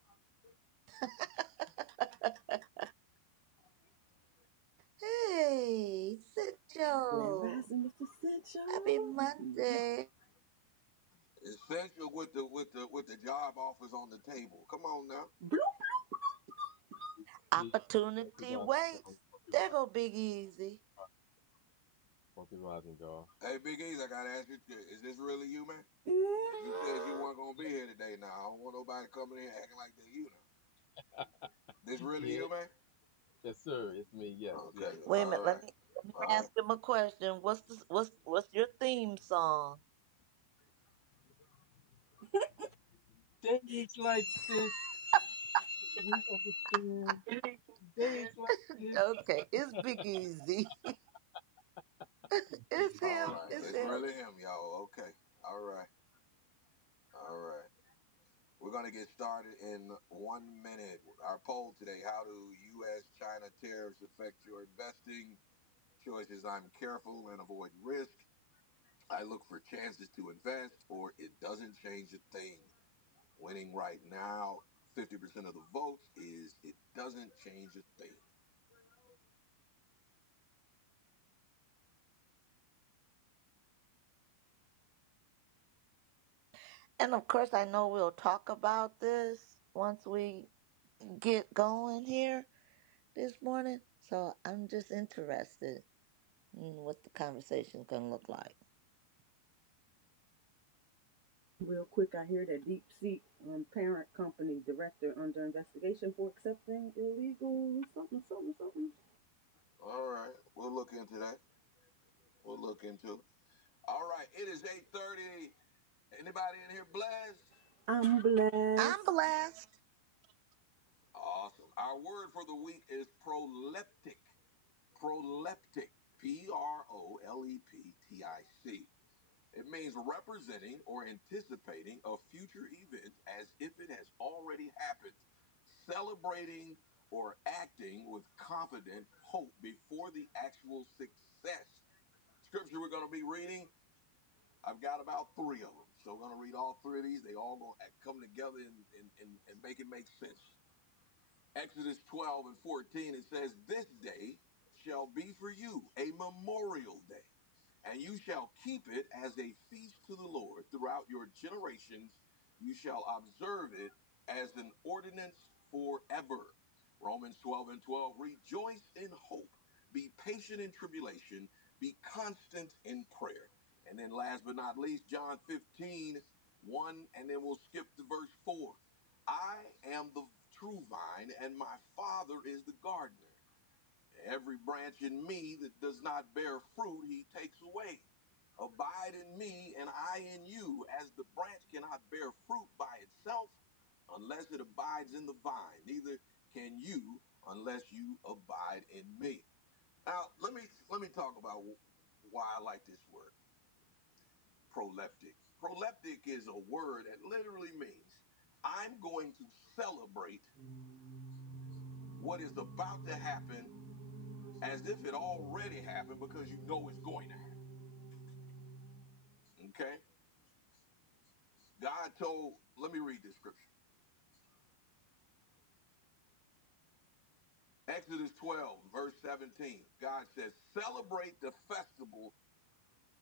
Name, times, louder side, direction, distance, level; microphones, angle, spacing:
voice 1, 0.9-1.5 2.0-2.6 5.0-7.6 8.7-10.1 17.5-19.0 19.5-20.8 35.1-35.6 36.2-39.8 44.5-44.8 45.1-45.3 45.5-45.6 46.1-46.2 47.3-47.6 48.0-51.0 52.3-54.0 86.5-89.4 89.8-90.5 91.0-92.5 93.2-93.8 94.1-95.8 96.5-98.5 118.8-119.5, right 19 dB, 85° right, 3.1 m, -35 dB
voice 2, 7.1-9.1 9.4-9.8 15.4-16.3 16.6-16.7 17.0-17.2 26.1-27.3 42.3-42.7 43.7-46.8 101.6-108.9 117.9-118.9, right 4 dB, 45° right, 1.9 m, -37 dB
voice 3, 11.4-15.3 23.4-25.8 26.4-30.4 31.8-32.7 34.5-35.6 36.1-36.5 42.2-42.3 53.0-55.9 57.1-57.7 58.6-65.4 66.0-68.1 69.1-72.7 73.4-74.6 75.0-78.2 78.7-78.9 109.8-111.4 112.4-113.2 113.5-115.5 116.1-117.4 121.1-124.2 125.0-125.9 126.2-128.9 129.5-135.1 135.7-136.8 137.1-141.1 141.4-141.8 142.5-143.7 144.6-150.5 151.6-154.4 154.7-157.2 157.8-162.1 162.6-163.9 164.3-165.5 165.7-166.5 167.0-169.5 169.9-171.5 171.8-173.5 173.9-176.3 176.6-178.8 179.3-183.3 184.1-188.0 188.6-193.5 194.1-196.2 196.5-199.4 200.0-201.8 202.2-203.3 204.7-205.3 205.6-208.2 208.6-210.4 212.2-213.7 214.6-217.5 219.6-220.0 221.8-223.7 227.9-232.3, left 4 dB, 45° left, 4.4 m, -44 dB
voice 4, 18.2-18.7 19.6-19.7 21.0-21.1 22.4-23.3 27.6-27.7 31.1-31.5 32.0-32.5 33.4-34.9 43.4-44.7 46.0-46.4 46.7-47.2 48.0-48.5 48.8-49.0 49.7-49.8 52.8-52.9 53.3-53.4 53.8-53.9, left 5 dB, 60° left, 3.2 m, -40 dB
Singing, 210.5-219.5, right 3 dB, 70° right, 5.0 m, -50 dB
omnidirectional pair, 5.4 m